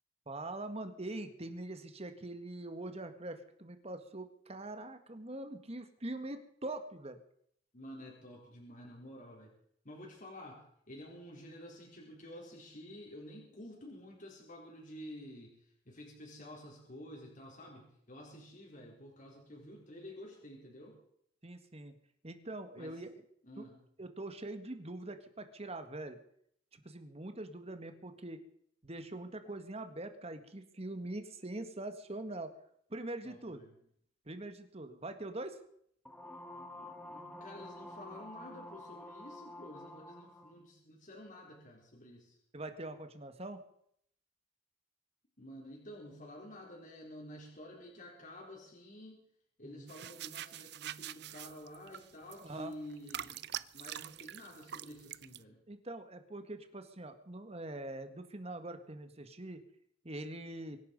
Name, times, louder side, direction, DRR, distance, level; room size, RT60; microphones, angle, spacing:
voice 1, 0.3-7.2 21.4-21.9 22.2-23.2 23.6-23.7 24.0-26.2 26.7-28.4 28.8-32.5 32.9-33.6 34.3-35.6 42.5-43.6 49.6-49.9 52.4-52.7 55.7-59.6 60.0-60.8, right 2 dB, 35° right, 8 dB, 1.8 m, -43 dB
voice 2, 7.7-9.5 9.8-15.6 15.8-21.0 22.7-23.0 23.4-23.7 33.2-33.7 36.7-42.4 45.4-49.2 49.6-55.6, left 1 dB, 45° left, -3 dB, 4.4 m, -50 dB
sound 1, 36.1-40.6, left 1 dB, 5° left, 1.8 m, -49 dB
sound 2, 49.9-55.4, right 11 dB, 60° right, 0.5 m, -44 dB
24.5 x 11.0 x 5.4 m, 0.69 s
head